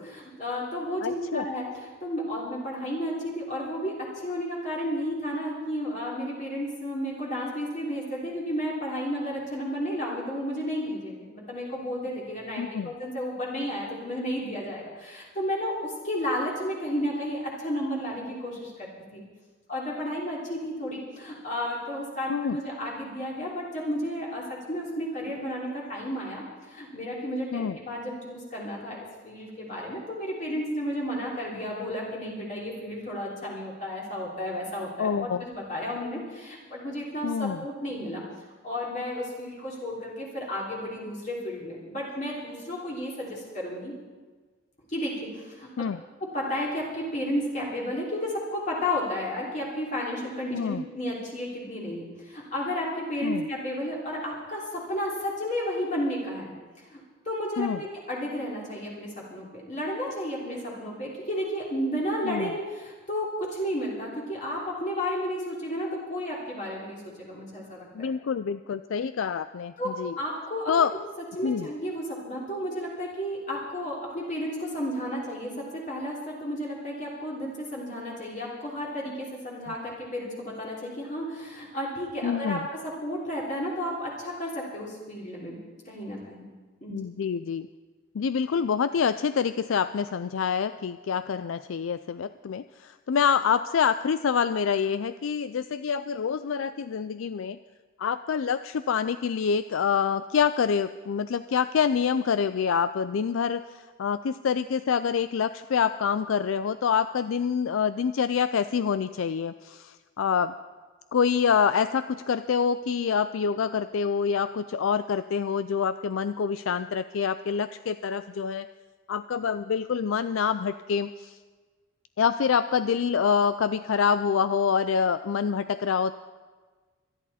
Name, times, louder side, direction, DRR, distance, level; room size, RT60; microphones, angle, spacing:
voice 1, 0.0-19.2 19.7-38.2 38.6-43.9 44.9-45.7 46.2-56.5 56.8-68.1 69.8-70.9 71.3-85.6 85.8-86.4 86.8-87.0, equal, 35° left, -4 dB, 3.1 m, -32 dB
voice 2, 1.0-1.4 12.6-12.9 22.3-22.6 27.5-27.8 35.0-35.4 37.2-37.6 45.8-46.0 50.5-50.8 53.2-53.4 57.6-57.8 62.2-62.5 67.9-70.1 70.7-70.9 71.4-71.7 82.2-82.7 86.9-87.7 88.1-97.6 98.0-110.5 111.1-118.7 119.1-121.4 122.2-126.1, left 6 dB, 75° left, 12 dB, 0.4 m, -26 dB
25.0 x 11.0 x 4.2 m, 1.4 s
head